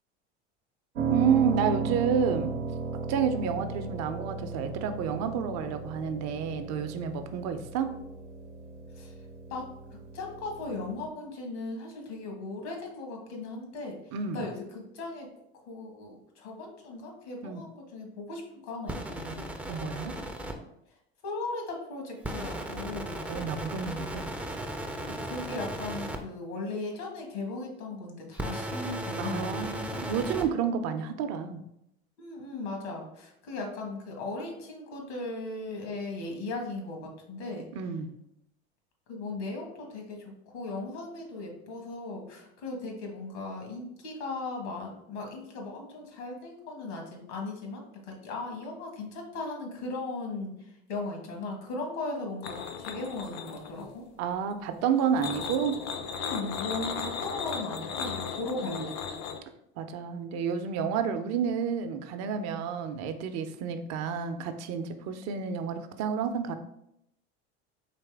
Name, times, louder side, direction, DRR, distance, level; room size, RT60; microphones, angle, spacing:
Piano, 0.9-11.1, right 5 dB, 90° right, 0.8 m, -35 dB
voice 1, 1.1-2.6 3.1-7.9 14.1-14.5 17.4-17.6 19.7-20.1 23.3-24.3 29.2-31.6 37.7-38.1 54.2-55.8 59.8-66.6, right 7 dB, 50° right, 8 dB, 0.6 m, -30 dB
voice 2, 10.1-14.0 14.3-15.3 15.5-19.5 21.2-23.2 25.0-30.0 32.2-37.7 39.1-54.0 56.2-58.9, left 2 dB, 75° left, 1 dB, 1.5 m, -37 dB
sound 1, 18.9-20.5 22.2-26.2 28.3-30.5, right 1 dB, 5° right, 0.4 m, -36 dB
sound 2, 52.4-53.9 55.0-59.4, left 6 dB, 45° left, 0.6 m, -36 dB
4.1 x 3.2 x 3.4 m, 0.79 s
hypercardioid pair, 80°, 34 cm